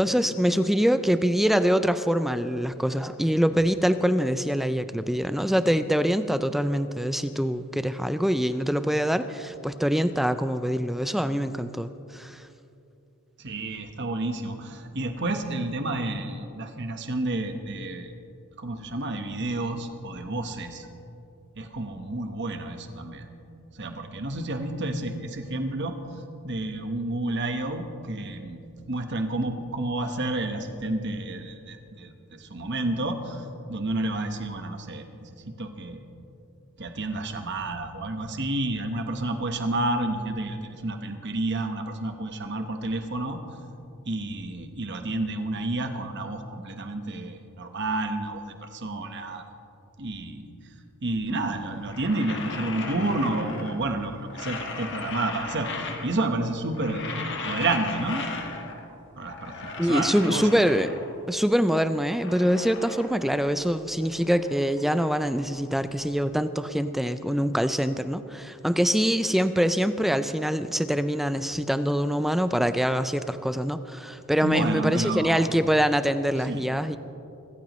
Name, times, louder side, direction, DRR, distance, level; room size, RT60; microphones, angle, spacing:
voice 1, 0.0-12.4 59.8-60.9 61.3-77.0, equal, ahead, 11 dB, 0.4 m, -24 dB
voice 2, 13.4-18.1 18.6-20.9 21.6-23.2 23.7-26.0 26.4-28.6 28.9-36.0 36.8-43.4 44.0-49.5 50.0-50.5 51.0-58.2 59.1-60.6 74.4-75.5 76.4-76.6, right 2 dB, 50° right, 6 dB, 1.2 m, -30 dB
sound 1, 51.7-53.9 54.2-56.4 56.7-58.9 59.2-61.3 61.7-63.7 64.0-66.2, left 3 dB, 55° left, 1.5 m, -37 dB
25.0 x 14.5 x 3.1 m, 2.7 s
head